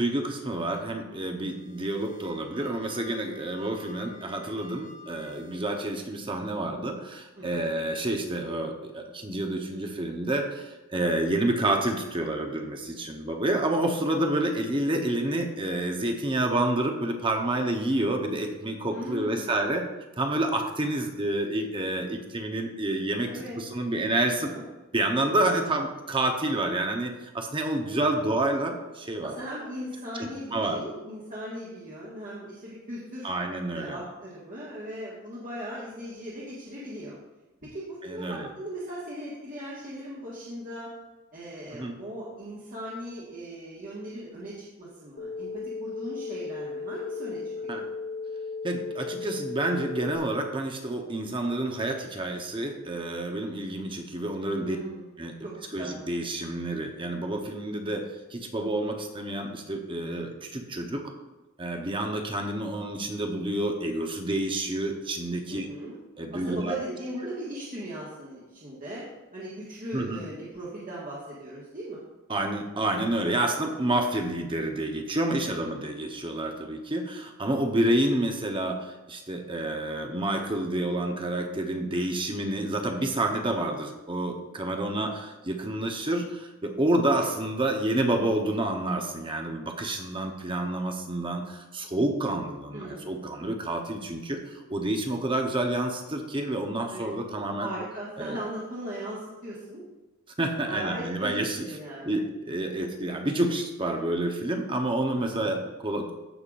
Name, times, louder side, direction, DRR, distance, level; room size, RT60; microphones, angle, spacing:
voice 1, 0.0-19.8 20.2-24.5 24.9-29.3 30.1-30.8 33.2-34.0 38.1-38.5 41.7-41.9 47.7-47.8 48.6-54.8 55.2-61.0 61.6-65.7 66.2-67.0 69.9-70.2 72.3-97.7 98.2-98.4 100.4-101.7 102.0-106.1, right 1 dB, 25° right, 4 dB, 0.9 m, -29 dB
sound 1, 1.3-6.2, left 2 dB, 85° right, 1.7 m, -49 dB
voice 2, 7.4-7.7 18.9-19.5 23.3-23.6 24.2-24.6 25.2-25.3 25.6-25.7 29.2-33.3 33.7-37.2 37.6-40.9 41.3-47.9 54.6-55.1 55.4-55.9 65.5-66.0 66.3-69.0 69.3-72.0 75.3-75.8 87.1-87.2 92.7-93.2 96.9-97.1 97.6-99.8 100.7-102.2 105.1-105.6, right 1 dB, 40° right, -7 dB, 1.7 m, -38 dB
sound 2, 45.2-50.2, left 4 dB, 35° left, 0.8 m, -35 dB
15.0 x 5.7 x 2.5 m, 1.1 s
head